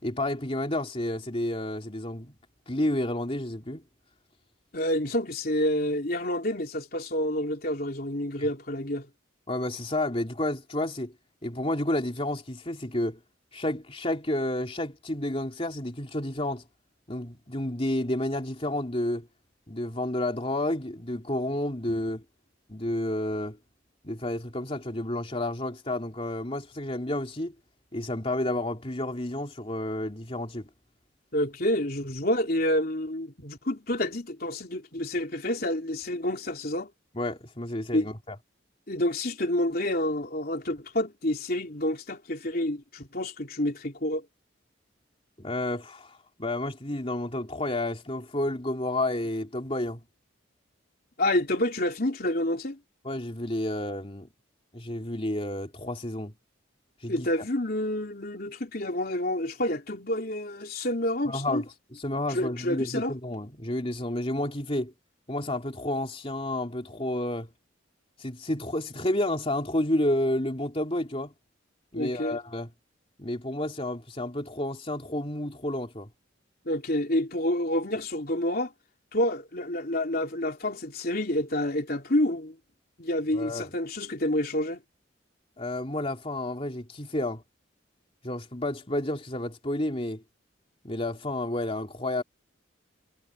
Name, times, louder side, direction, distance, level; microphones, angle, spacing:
voice 1, 0.0-2.3 2.7-3.8 8.4-8.5 9.5-11.1 11.4-13.2 13.5-16.6 17.1-19.3 19.7-22.2 22.7-23.6 24.0-27.5 27.9-30.7 37.1-38.4 45.4-50.0 53.0-54.3 54.7-56.3 57.0-57.3 61.3-64.9 65.3-67.5 68.2-71.3 71.9-72.7 73.2-76.1 83.3-83.7 85.6-87.4 88.2-90.2 90.8-92.2, left 1 dB, 30° left, 3.2 m, -30 dB
voice 2, 4.7-9.1 21.9-22.0 31.3-36.9 37.9-38.1 38.9-44.2 51.2-52.8 57.1-61.6 62.3-63.1 71.9-72.4 76.6-78.7 79.1-82.6 83.0-84.8, left 1 dB, 50° left, 3.5 m, -28 dB
head